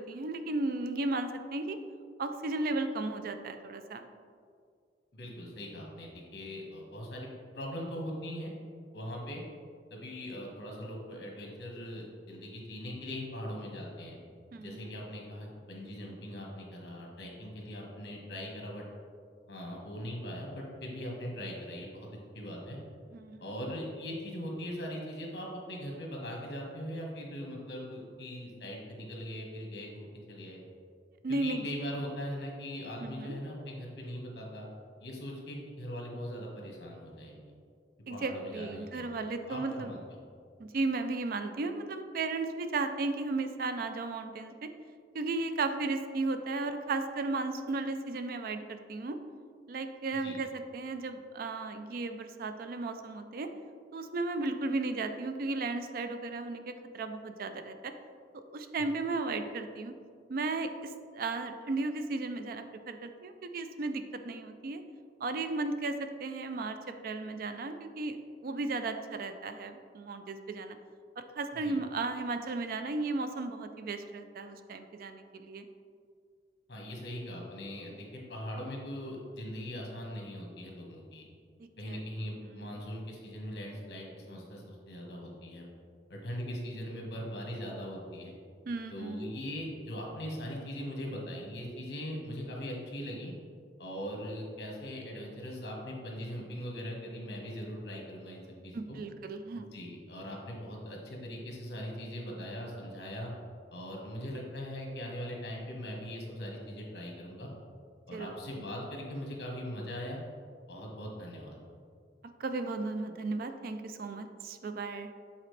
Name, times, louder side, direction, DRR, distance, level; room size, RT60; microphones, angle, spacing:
voice 1, 0.0-1.8 2.2-4.0 14.5-15.0 23.1-23.4 31.2-31.7 33.0-33.4 38.1-40.0 40.6-44.7 45.1-49.2 49.7-53.5 53.9-57.9 58.3-59.9 60.3-64.8 65.2-68.2 68.4-70.8 71.2-75.7 81.9-82.0 82.3-82.8 88.7-89.3 98.7-99.7 108.1-108.4 112.4-115.1, right 3 dB, 55° right, 8 dB, 0.4 m, -35 dB
voice 2, 5.1-8.5 8.9-9.4 9.9-14.2 14.6-18.8 19.5-22.1 22.3-22.8 23.4-30.6 31.3-34.7 35.0-37.4 38.1-39.0 39.5-40.0 50.2-50.4 71.5-71.8 76.7-81.2 81.8-85.6 86.1-88.3 88.9-93.3 93.8-99.0 99.6-103.3 103.7-107.5 108.1-110.2 110.7-111.5, equal, 65° left, -1 dB, 1.4 m, -40 dB
7.5 x 4.2 x 3.2 m, 2.1 s
head